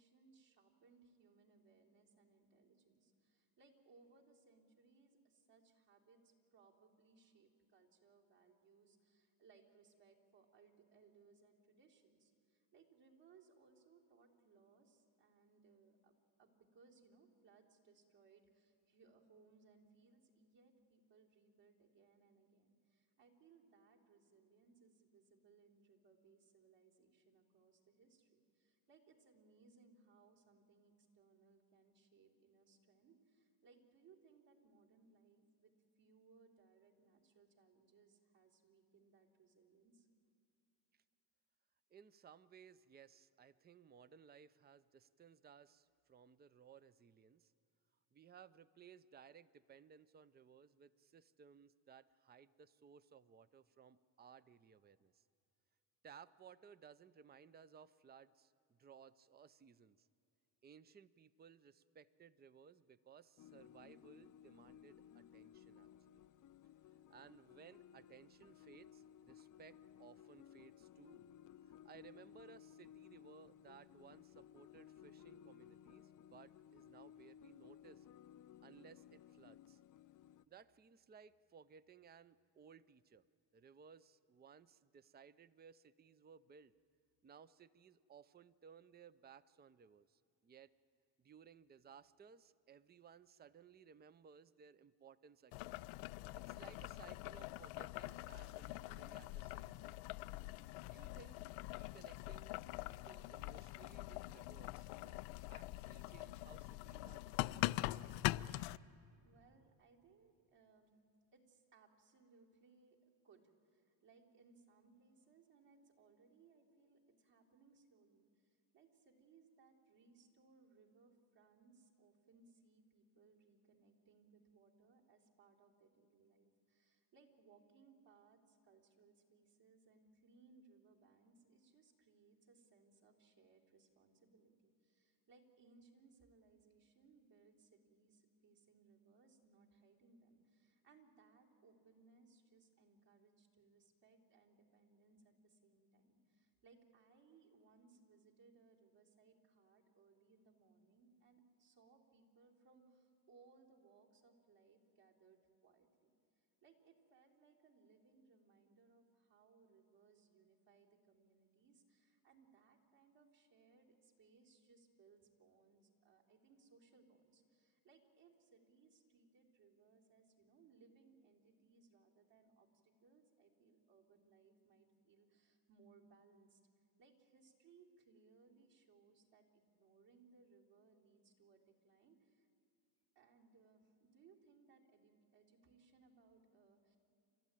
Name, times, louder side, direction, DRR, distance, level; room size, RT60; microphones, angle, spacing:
voice 1, 0.0-16.1 16.4-40.1 109.2-111.0 111.3-156.1 156.6-176.6 177.0-182.5 183.2-187.0, right 4 dB, 60° right, -2 dB, 3.9 m, -69 dB
voice 2, 41.9-47.5 48.1-55.2 56.0-60.1 60.6-66.2 67.1-71.2 71.6-78.1 78.6-79.8 80.5-83.2 83.5-86.7 87.2-90.7 91.2-95.8 96.3-100.0 100.9-105.2 105.5-107.9, right 7 dB, 20° right, 17 dB, 0.5 m, -62 dB
sound 1, 63.4-80.4, left 10 dB, 40° left, 0.6 m, -60 dB
Boiling, 95.5-108.8, left 18 dB, 90° left, 0.6 m, -44 dB
29.5 x 13.0 x 9.1 m, 2.5 s
cardioid pair, 90°, 48 cm